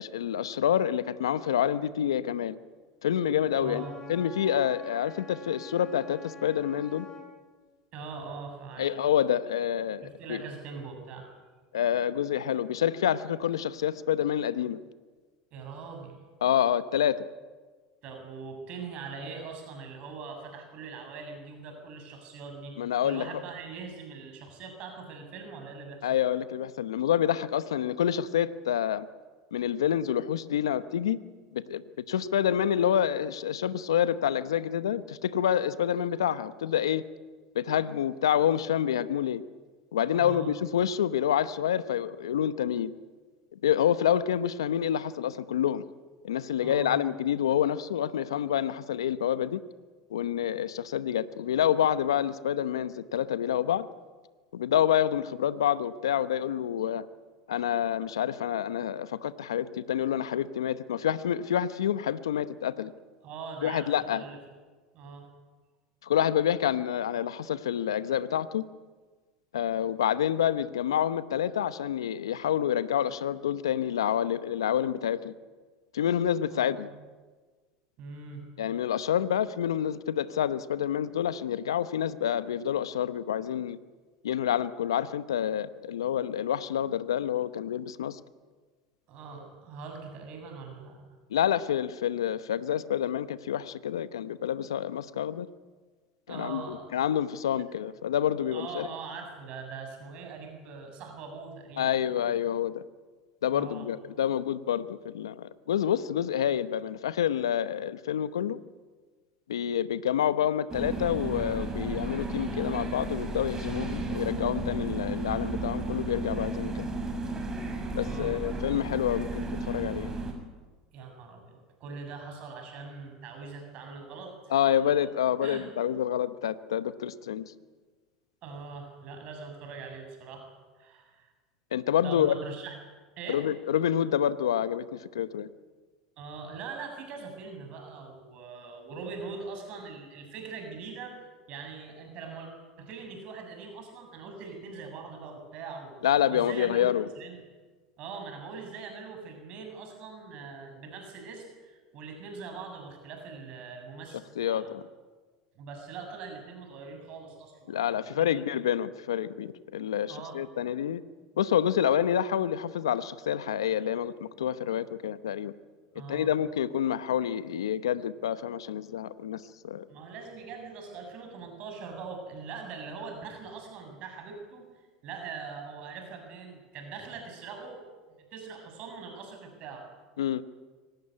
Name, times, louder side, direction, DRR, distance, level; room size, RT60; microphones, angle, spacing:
voice 1, 0.0-2.5 3.0-7.1 8.8-10.4 11.7-14.8 16.4-17.3 22.8-23.4 26.0-29.1 29.5-31.2 31.5-37.0 37.5-39.4 39.9-42.9 43.6-45.8 46.2-49.6 50.1-53.9 54.5-57.0 57.5-62.9 63.6-64.2 66.0-68.6 69.5-75.3 75.9-76.9 78.6-83.8 84.2-88.2 91.3-95.5 96.3-98.9 101.8-102.8 103.4-108.6 109.5-116.9 117.9-120.1 124.5-127.4 131.7-132.3 133.3-135.5 146.0-147.1 154.4-154.8 157.7-161.0 161.4-165.5 166.1-169.8 180.2-180.4, left 10 dB, 80° left, 15 dB, 0.9 m, -28 dB
voice 2, 3.6-3.9 7.9-8.9 10.0-11.3 15.5-16.1 18.0-22.7 23.0-26.1 40.1-40.5 46.6-47.0 63.2-64.4 64.9-65.3 76.5-76.9 78.0-78.4 89.1-91.0 96.3-96.9 98.5-102.0 103.5-103.9 118.0-118.4 120.9-124.6 125.4-125.7 128.4-130.5 130.8-131.3 132.0-132.8 133.2-133.5 136.2-141.2 141.5-142.5 142.8-146.0 146.3-146.9 147.2-147.4 148.0-154.7 155.6-158.4 160.1-160.4 165.9-166.3 169.9-174.6 175.0-177.8 178.3-179.9, right 5 dB, 55° right, 4 dB, 7.3 m, -42 dB
Wind instrument woodwind instrument, 3.7-7.3, left 5 dB, 25° left, 6.9 m, -46 dB
sound 1, 110.7-120.3, right 2 dB, 25° right, 6.8 m, -34 dB
23.5 x 18.5 x 9.7 m, 1.4 s
hypercardioid pair, 75°, 2 cm